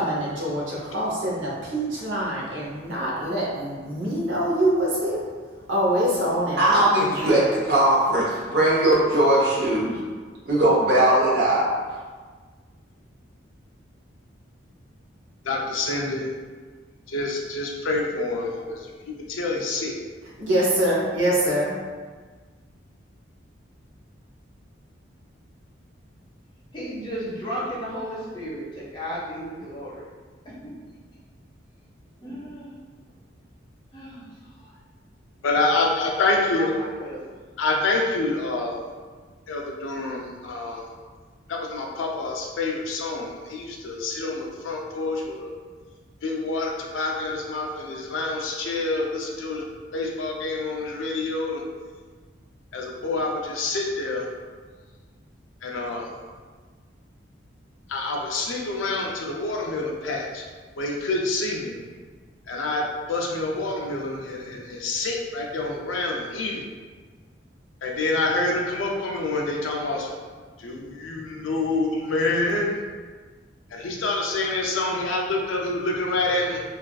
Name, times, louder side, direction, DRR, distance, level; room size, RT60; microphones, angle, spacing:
voice 1, 0.0-5.2 5.7-7.5 20.4-21.8, right 1 dB, 80° right, -5 dB, 0.9 m, -25 dB
voice 2, 6.6-10.0 10.4-11.6, right 1 dB, 55° right, -7 dB, 0.9 m, -19 dB
voice 3, 15.4-16.3 17.1-19.9 35.4-36.7 37.6-38.8 39.5-40.9 41.5-45.5 46.2-49.6 49.9-51.6 52.7-54.3 55.6-56.1 57.9-60.4 60.8-61.8 62.5-66.6 67.8-70.2 70.6-72.8 73.7-76.6, left 2 dB, 85° left, 0 dB, 0.5 m, -27 dB
voice 4, 26.7-30.1 30.4-30.7 32.2-32.7 33.9-34.7 36.0-37.2, equal, 25° left, -7 dB, 0.7 m, -34 dB
3.3 x 2.4 x 2.3 m, 1.5 s
head